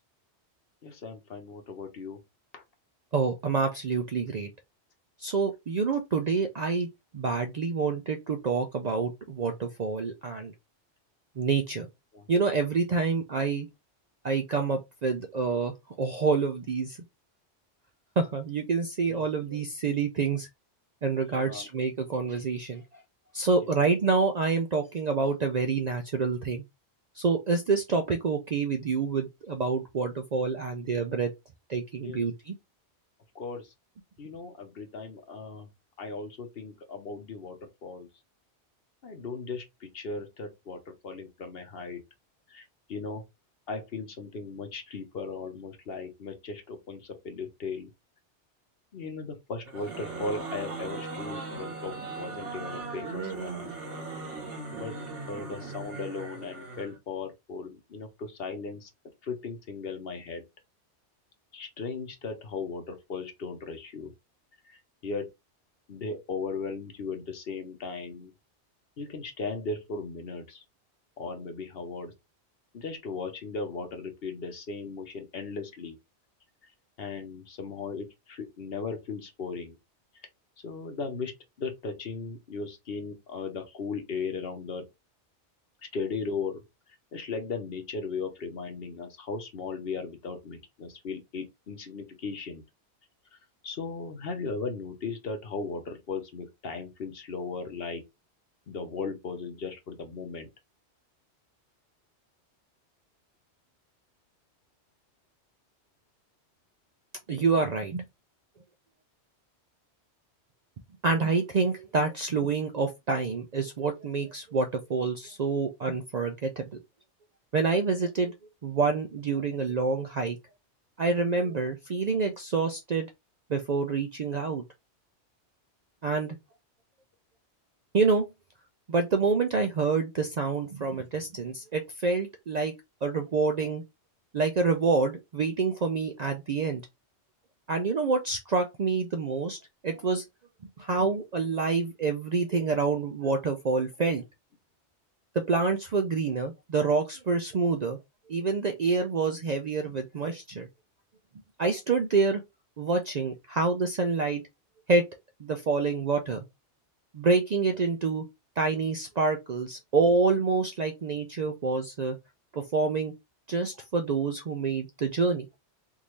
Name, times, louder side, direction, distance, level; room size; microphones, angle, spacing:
voice 1, 0.8-2.2 2.5-2.6 12.1-12.2 19.1-19.2 19.5-19.6 21.3-21.7 23.6-23.7 32.0-32.2 33.3-33.7 34.2-35.7 36.0-38.1 39.0-39.6 39.9-42.0 42.5-43.2 43.7-47.9 48.9-53.7 54.7-55.0 55.3-58.9 59.2-60.4 61.5-64.1 64.7-64.8 65.0-65.3 65.9-68.3 69.0-70.6 71.2-72.1 72.7-76.0 77.0-79.8 80.6-84.8 85.9-86.6 87.1-92.6 93.6-98.0 98.7-100.5, left 4 dB, 60° left, 1.1 m, -37 dB
voice 2, 3.1-4.5 5.2-6.9 7.1-10.5 11.4-11.9 12.3-13.7 14.2-15.7 16.0-17.0 18.2-20.5 21.0-22.8 23.3-26.6 27.2-31.3 31.7-32.5 107.3-108.0 111.0-116.8 117.5-118.3 118.6-120.4 121.0-123.1 123.5-124.6 126.0-126.4 127.9-128.2 128.9-132.7 133.0-133.8 134.3-136.8 137.7-139.6 139.8-140.2 140.8-144.2 145.3-148.0 148.3-150.7 151.6-152.4 152.8-154.4 154.9-155.0 155.4-156.4 157.1-158.2 158.6-162.2 162.5-163.1 163.5-165.5, right 4 dB, 55° right, 0.5 m, -27 dB
sound 1, 49.6-57.0, right 4 dB, 85° right, 1.4 m, -38 dB
3.7 x 2.6 x 3.0 m
omnidirectional pair, 1.2 m